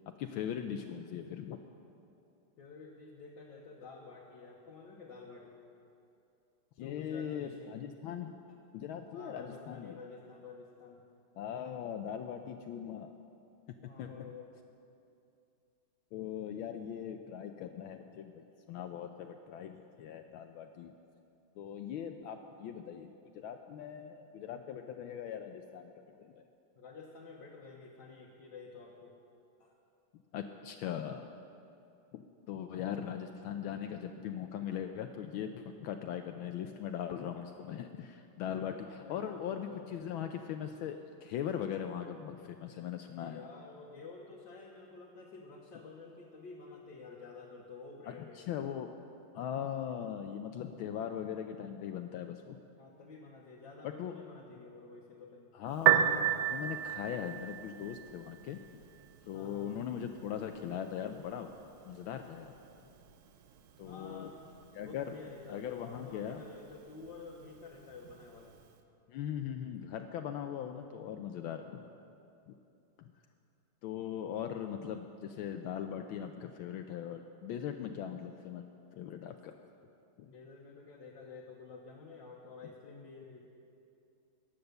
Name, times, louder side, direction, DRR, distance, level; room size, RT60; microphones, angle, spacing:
voice 1, 0.2-1.6 6.8-8.4 8.7-10.0 11.4-13.1 13.8-14.3 16.1-21.0 21.6-26.4 30.3-31.3 32.1-43.4 48.4-48.9 49.3-52.6 54.0-54.1 55.5-58.6 59.2-61.5 61.8-62.5 63.8-64.3 64.8-65.0 65.5-66.4 69.1-71.9 72.5-72.6 73.8-78.6 78.9-79.5 80.2-80.3, left 9 dB, 75° left, 5 dB, 1.3 m, -40 dB
voice 2, 2.6-5.6 6.8-7.7 9.1-11.0 13.8-14.5 26.7-29.2 29.6-29.7 38.8-39.9 43.2-48.5 52.8-55.5 59.3-59.9 63.8-64.4 64.8-68.6 80.2-83.5, left 4 dB, 60° left, -2 dB, 1.7 m, -50 dB
Piano, 55.7-68.7, right 10 dB, 65° right, 1.0 m, -36 dB
15.0 x 10.0 x 6.7 m, 2.6 s
omnidirectional pair, 2.4 m